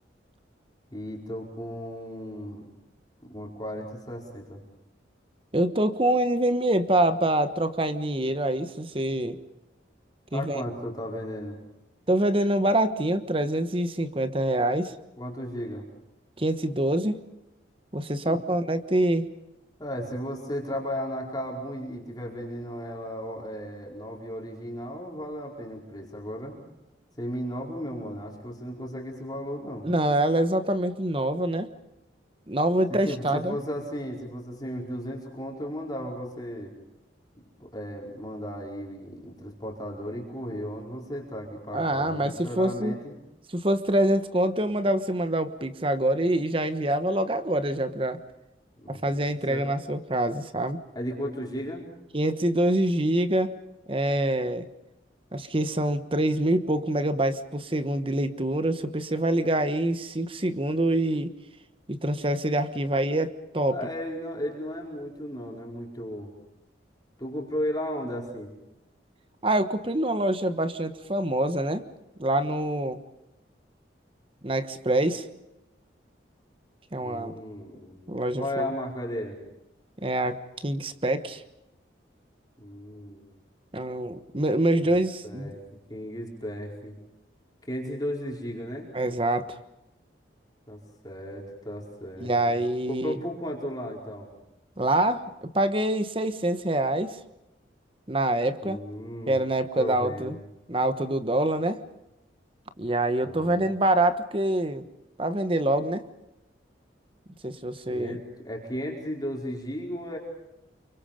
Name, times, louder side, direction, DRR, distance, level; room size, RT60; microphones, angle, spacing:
voice 1, 0.9-2.6 3.2-4.6 10.3-11.6 15.2-15.8 18.2-18.4 19.8-26.5 27.2-29.9 32.9-36.7 37.6-43.1 48.8-49.2 49.5-49.7 50.9-51.8 63.7-66.3 67.2-68.5 77.0-78.0 78.4-79.4 82.6-83.3 84.7-85.0 85.2-85.5 85.9-86.9 87.7-88.9 90.7-90.8 91.0-92.5 92.9-94.3 98.6-99.4 99.8-100.4 103.2-103.7 107.9-110.2, equal, 20° left, -1 dB, 4.8 m, -35 dB
voice 2, 5.5-9.4 10.3-10.6 12.1-14.9 16.4-17.2 17.9-19.3 29.8-31.7 32.5-33.6 41.7-43.0 43.5-48.2 48.9-50.8 52.1-53.5 53.9-54.7 55.3-61.3 61.9-63.8 69.4-71.8 72.2-73.0 74.4-75.3 76.9-77.4 78.1-78.7 80.0-81.4 83.7-85.6 88.9-89.6 92.2-93.2 94.8-97.2 98.1-98.8 99.3-100.3 100.7-101.8 102.8-104.8 105.2-106.0 107.4-108.2, right 1 dB, 30° right, 11 dB, 1.2 m, -25 dB
29.0 x 24.5 x 5.2 m, 0.93 s
head